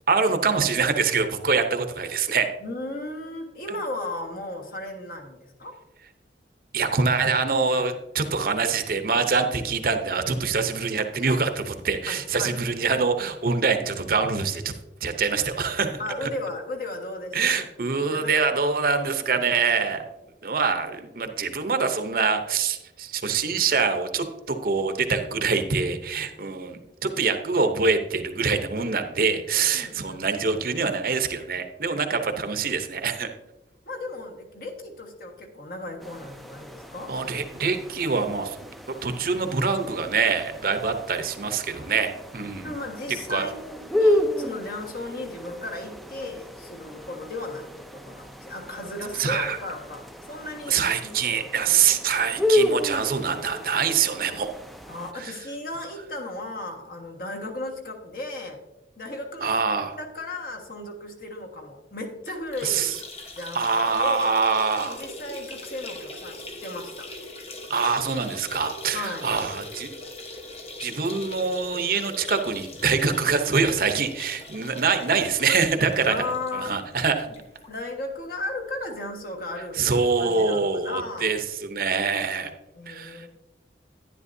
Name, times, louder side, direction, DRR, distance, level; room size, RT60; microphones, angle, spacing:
voice 1, 0.1-2.5 6.7-14.7 15.0-16.3 17.3-20.0 20.4-33.3 37.1-42.7 43.3-43.5 49.2-49.6 50.7-54.5 55.2-55.3 59.4-60.0 62.6-63.0 63.5-65.0 67.7-69.9 70.8-77.3 79.8-82.5 82.9-83.3, right 5 dB, 50° right, 8 dB, 0.7 m, -25 dB
voice 2, 2.6-5.8 12.1-12.6 16.0-17.6 17.9-18.6 29.7-30.3 33.9-37.2 42.6-50.8 51.0-51.8 54.9-58.6 59.0-59.5 60.0-63.0 63.4-64.3 64.8-67.1 68.9-69.3 76.1-76.8 77.7-81.3 82.7-83.3, left 2 dB, 50° left, 2 dB, 1.4 m, -35 dB
sound 1, 36.0-55.1, left 1 dB, ahead, 0.4 m, -31 dB
sound 2, 62.4-77.8 78.2-78.3 78.6-78.7 79.7-79.8, left 2 dB, 35° left, 1.0 m, -41 dB
11.0 x 10.0 x 2.7 m, 1.0 s
head